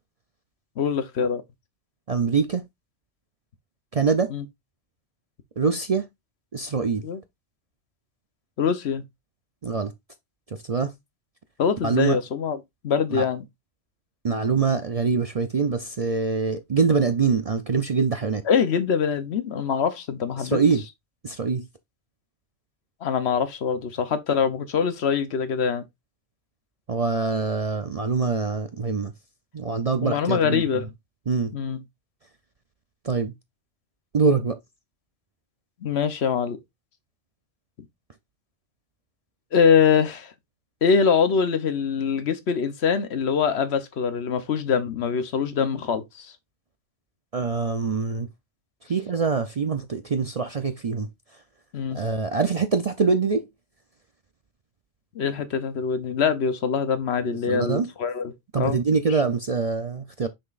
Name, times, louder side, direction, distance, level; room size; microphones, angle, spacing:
voice 1, 0.8-1.4 4.3-4.4 7.0-7.2 8.6-9.0 11.6-13.4 18.4-20.6 23.0-25.8 30.0-30.9 31.5-31.8 35.8-36.6 39.5-40.3 40.8-46.3 51.7-52.0 55.1-58.8 59.1-59.2, left 6 dB, 65° left, 1.1 m, -24 dB
voice 2, 2.1-2.6 3.9-4.3 5.6-6.1 6.5-7.0 9.6-9.9 10.6-10.9 11.8-12.2 13.1-13.3 14.2-18.4 20.4-20.8 21.2-21.7 26.9-29.1 29.5-30.6 31.3-31.5 33.0-33.3 34.1-34.6 47.3-48.3 48.9-51.1 51.9-53.5 57.2-57.9 58.5-60.3, right 5 dB, 45° right, 0.5 m, -24 dB
6.6 x 5.8 x 2.4 m
omnidirectional pair, 1.2 m